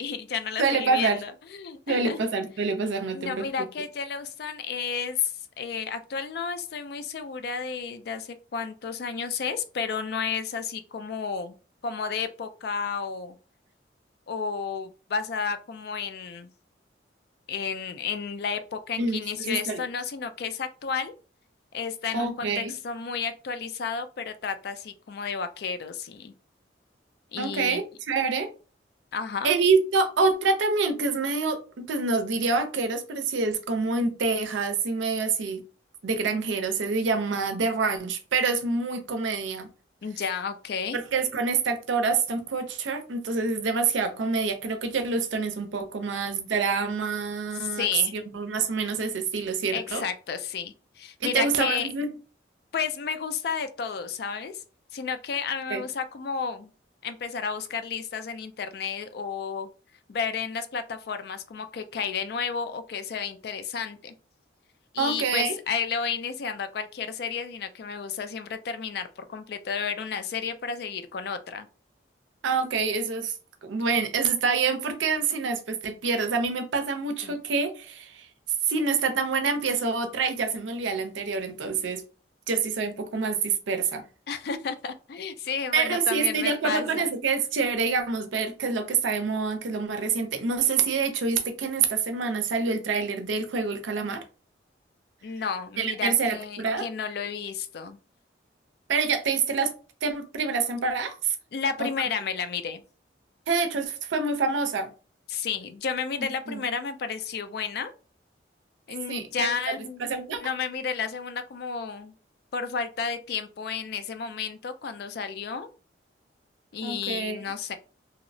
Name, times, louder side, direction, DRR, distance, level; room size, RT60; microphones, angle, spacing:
voice 1, 0.0-2.2 3.1-5.3 5.6-11.6 11.8-13.4 14.3-16.5 17.5-21.1 21.7-26.3 27.3-27.8 29.1-29.5 40.0-41.0 47.6-48.2 49.7-51.9 52.7-54.6 54.9-56.7 57.0-59.7 60.1-64.1 64.9-71.7 77.2-77.4 84.3-87.1 95.2-98.0 101.5-102.8 105.3-107.9 108.9-110.0 110.3-112.1 112.5-115.7 116.7-117.8, left 6 dB, 55° left, 10 dB, 0.3 m, -32 dB
voice 2, 0.6-1.2 1.9-3.4 19.0-19.8 22.1-22.7 27.4-28.5 29.4-35.6 36.0-39.7 40.9-47.9 48.1-50.0 51.2-52.1 55.7-55.8 65.0-65.6 72.4-73.3 73.6-78.3 78.7-82.0 82.5-84.0 85.7-94.2 95.8-96.8 98.9-99.7 100.0-101.4 101.8-101.9 103.5-104.9 106.5-106.6 109.1-109.7 110.0-110.4 116.8-117.4, right 4 dB, 85° right, 7 dB, 0.5 m, -26 dB
2.8 x 2.0 x 2.5 m, 0.35 s
head